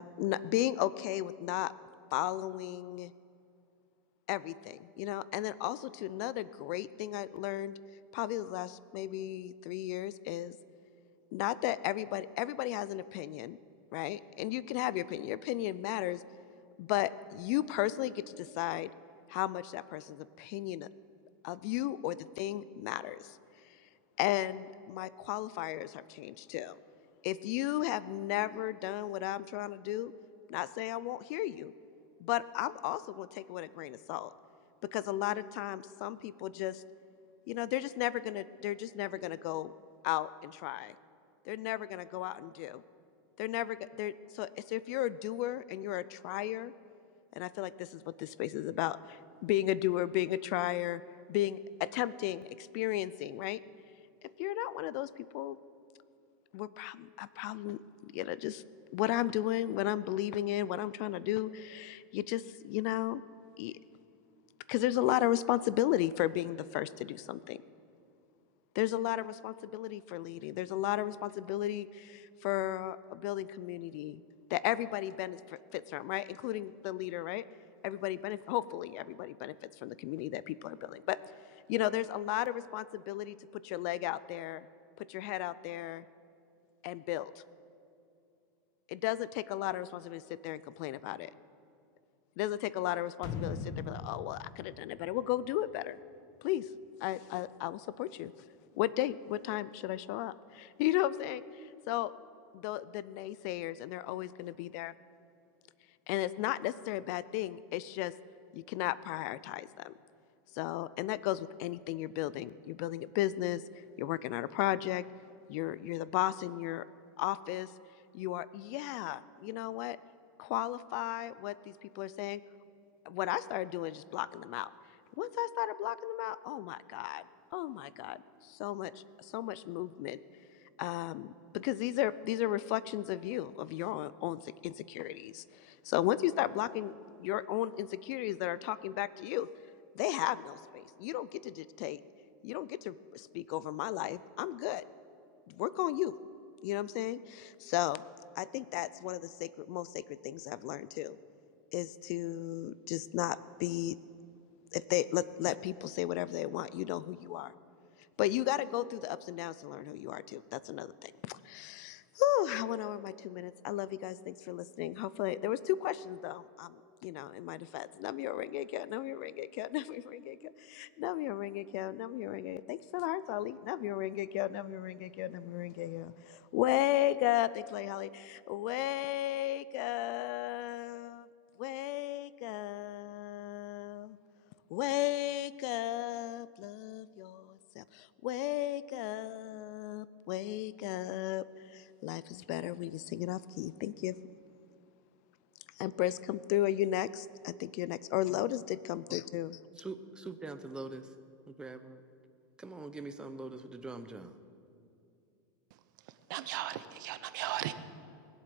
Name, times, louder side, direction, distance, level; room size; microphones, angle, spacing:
voice 1, 0.0-1.7 2.1-3.1 4.3-7.7 8.1-10.6 11.3-13.6 13.9-16.2 16.8-18.9 19.3-20.9 21.4-23.4 24.2-26.8 27.2-30.1 30.5-31.7 32.2-34.3 34.8-36.8 37.5-39.7 40.0-40.9 41.5-42.8 43.4-46.7 47.4-51.0 51.3-53.6 54.4-55.6 56.5-57.8 58.1-58.6 58.9-63.2 63.6-63.8 64.7-67.6 68.7-74.2 74.5-77.4 77.8-81.2 81.7-84.7 85.0-86.0 86.8-87.3 88.9-91.3 92.4-96.0 96.4-96.7 97.0-98.3 98.8-102.1 102.5-104.9 106.1-108.1 108.5-109.9 110.5-113.6 114.0-115.0 115.5-116.8 117.2-117.7 118.1-120.0 120.4-122.4 123.1-124.7 125.2-127.2 127.5-128.9 129.2-130.2 130.8-139.5 139.9-142.0 142.4-144.8 145.5-146.1 146.6-148.0 148.4-151.2 151.7-154.0 154.7-157.5 158.2-181.3 181.6-184.2 184.7-191.4 191.7-194.2 195.8-199.6, left 14 dB, 50° left, 0.4 m, -34 dB
sound 1, 93.2-96.0 96.4-96.5, left 5 dB, 35° left, 1.3 m, -41 dB
voice 2, 199.8-201.1 201.5-202.0 202.6-204.4, right 3 dB, 10° right, 0.7 m, -43 dB
voice 3, 206.3-207.7, right 14 dB, 65° right, 0.8 m, -36 dB
20.5 x 7.9 x 7.5 m
supercardioid pair, 145°, 11 cm